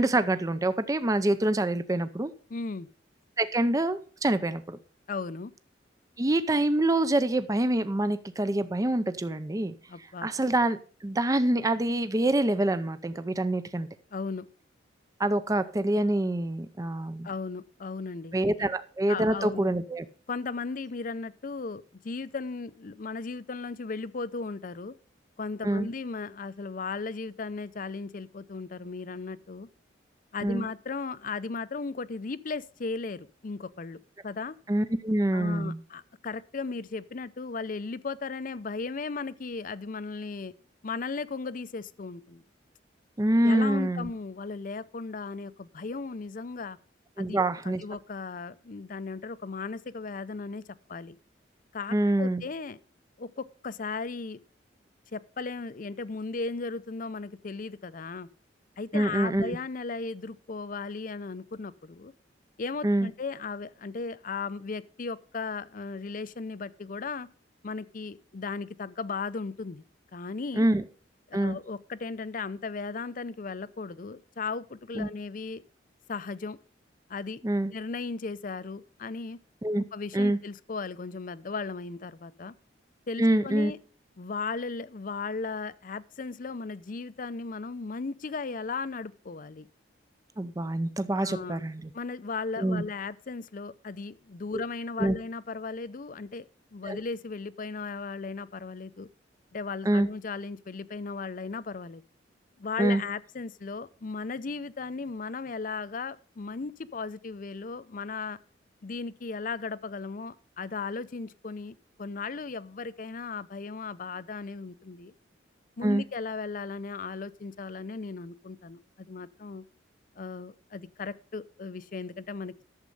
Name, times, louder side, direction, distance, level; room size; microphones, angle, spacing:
voice 1, 0.0-2.3 3.4-4.8 6.2-9.7 10.2-13.9 15.2-17.3 18.3-20.0 25.6-25.9 30.4-30.7 34.7-35.8 43.2-44.1 47.2-47.8 51.9-52.4 58.9-59.6 62.8-63.1 70.6-70.8 71.3-71.6 75.0-75.1 77.4-77.7 79.6-79.8 80.1-80.4 83.2-83.7 90.4-91.9 92.6-92.8 95.0-95.2 96.9-97.0 99.8-100.1 102.8-103.0 115.8-116.0, right 1 dB, 20° right, 0.5 m, -26 dB
voice 2, 2.5-2.9 5.1-5.5 9.9-10.3 14.1-14.5 17.2-18.7 19.1-19.7 20.3-24.9 25.4-29.7 30.3-34.6 35.3-40.5 40.8-42.4 43.4-46.8 47.2-50.6 50.9-51.2 51.7-52.8 53.2-54.4 55.1-58.3 58.8-62.1 62.6-67.3 67.6-69.8 70.1-70.7 71.3-75.6 76.1-76.6 77.1-77.4 77.7-79.4 79.9-82.5 83.1-83.8 84.2-89.7 91.2-91.6 91.9-99.1 99.5-102.0 102.6-108.4 108.8-115.1 115.8-119.6 120.2-122.5, left 4 dB, 45° left, 0.5 m, -36 dB
11.5 x 7.4 x 5.3 m
head